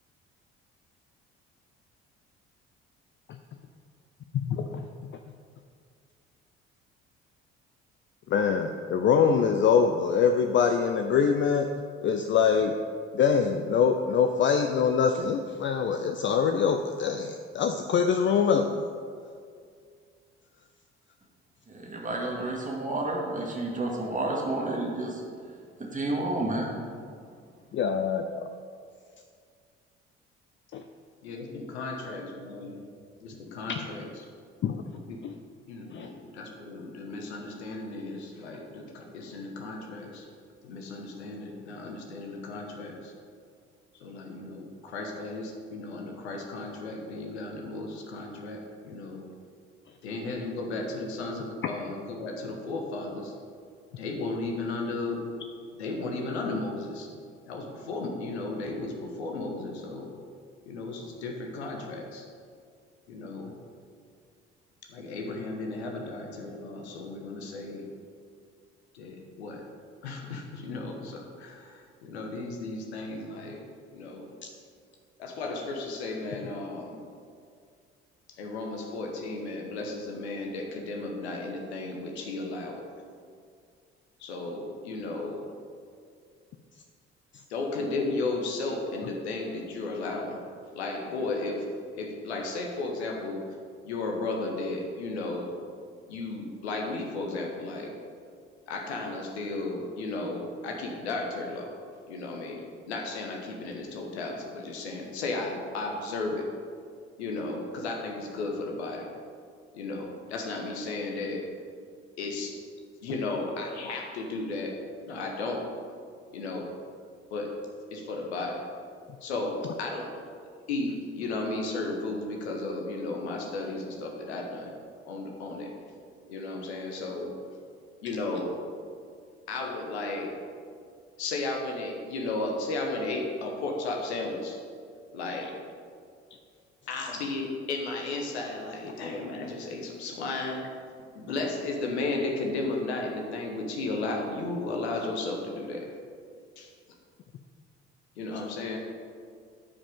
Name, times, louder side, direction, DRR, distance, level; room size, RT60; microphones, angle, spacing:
voice 1, 4.3-4.9 8.3-11.7 12.0-12.7 13.1-18.7 27.7-28.4 30.7-30.8 34.6-34.8 35.2-35.3 35.9-36.1, left 6 dB, 35° left, 6 dB, 0.5 m, -24 dB
voice 2, 21.7-25.2 25.8-26.7, right 2 dB, 25° right, -2 dB, 2.0 m, -30 dB
voice 3, 31.2-32.8 33.2-34.2 34.9-35.2 35.7-40.3 40.6-43.1 44.0-49.3 50.0-53.3 54.0-55.3 55.8-57.1 57.5-60.1 60.7-62.3 63.1-63.5 64.8-67.9 68.9-69.7 70.0-73.7 73.9-74.3 75.2-77.0 78.3-82.9 84.2-85.5 87.5-90.4 90.7-91.7 91.9-93.5 93.8-95.5 96.1-98.0 98.7-101.8 102.1-106.5 107.2-109.1 109.7-111.5 112.2-112.6 113.0-115.7 116.3-116.7 117.3-117.6 117.9-118.7 119.2-120.2 120.7-124.7 125.0-125.7 126.3-127.4 128.0-128.6 129.5-130.4 131.2-134.6 135.1-135.6 136.9-140.7 141.1-145.9 146.6-146.7 148.2-148.8, left 2 dB, 75° left, 1 dB, 1.1 m, -34 dB
14.5 x 5.0 x 3.6 m, 2.2 s
figure-of-eight pair, 50°, 33 cm